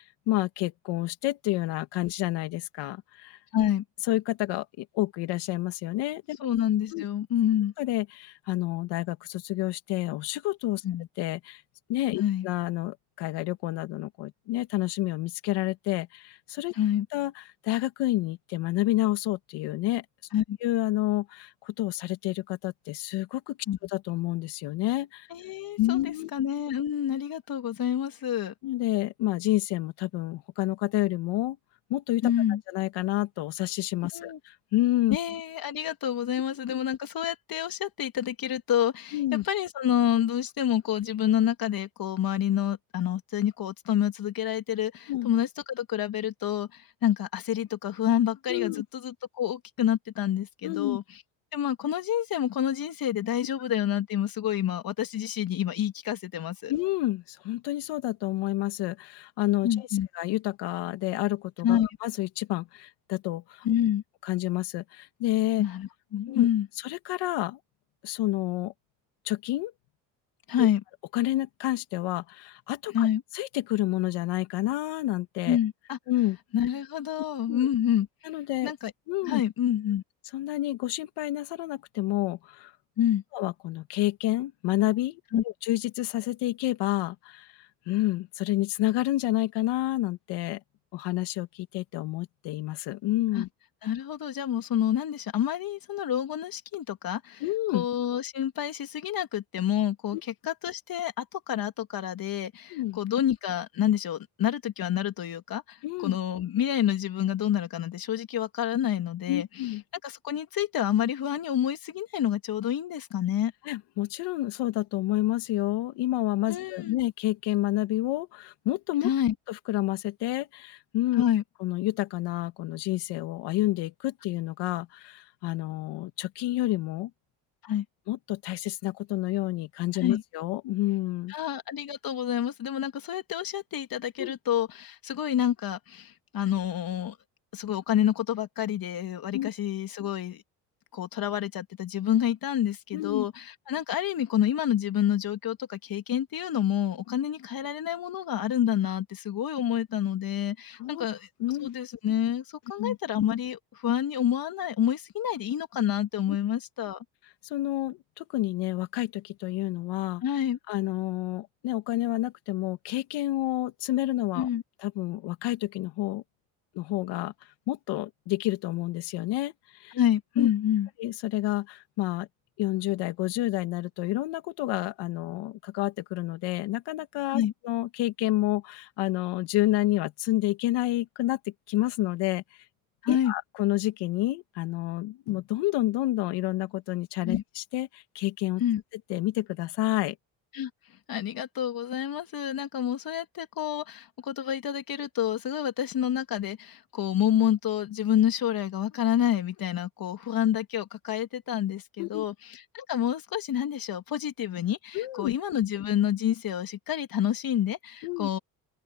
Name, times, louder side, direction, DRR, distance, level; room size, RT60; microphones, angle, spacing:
voice 1, 0.3-3.4 4.1-6.4 6.9-7.0 7.8-10.8 11.2-11.6 11.9-16.7 17.1-17.3 17.6-20.0 20.6-23.6 23.9-25.3 25.8-26.3 28.6-31.6 31.9-32.3 32.7-35.2 36.7-36.8 39.1-39.4 45.1-45.3 48.5-48.8 50.6-51.0 56.7-59.9 60.1-63.7 64.2-65.6 66.3-66.5 66.8-67.6 68.0-68.7 69.3-69.7 70.6-70.7 71.1-73.1 73.3-75.6 76.1-76.4 77.5-77.6 78.2-78.7 79.1-79.4 80.3-82.7 83.3-85.2 85.6-87.5 87.9-90.6 90.9-93.5 97.4-97.9 100.1-100.2 102.7-103.0 105.8-106.2 109.3-109.8 113.6-119.1 119.5-121.2 121.6-127.1 128.1-131.3 134.2-134.3 139.3-139.5 142.9-143.2 150.8-151.1 151.4-151.7 152.8-153.0 156.3-156.4 157.4-160.2 160.7-164.5 164.8-166.2 166.7-167.3 167.7-169.5 169.8-170.0 170.4-170.5 171.0-172.3 172.6-181.4 181.7-182.4 183.1-188.6 189.1-190.2 202.0-202.3 204.9-205.3 208.0-208.3, left 16 dB, 80° left, 2.6 m, -29 dB
voice 2, 3.5-3.8 6.4-7.7 10.8-11.1 12.2-12.5 16.8-17.1 20.3-20.6 23.7-23.8 25.3-28.5 32.2-32.6 34.1-34.4 35.1-39.2 39.4-51.0 51.5-56.7 59.6-60.1 61.6-62.0 63.6-64.0 65.6-66.7 70.5-70.8 72.9-73.2 75.5-76.0 76.5-78.1 78.6-78.9 79.2-80.0 83.0-83.2 85.3-85.4 93.3-93.4 93.8-97.4 97.7-100.2 100.4-105.8 106.0-109.5 110.0-113.5 116.5-117.0 119.0-119.3 121.2-121.4 127.6-127.8 130.0-130.2 131.3-137.2 137.5-140.4 140.9-151.3 151.6-152.4 152.7-157.0 160.2-160.6 164.4-164.6 169.9-170.9 177.3-177.5 183.0-183.3 187.2-187.4 188.6-188.8 190.5-190.7 191.1-208.4, left 10 dB, 60° left, 3.1 m, -28 dB
open air
supercardioid pair, 85°, 40 cm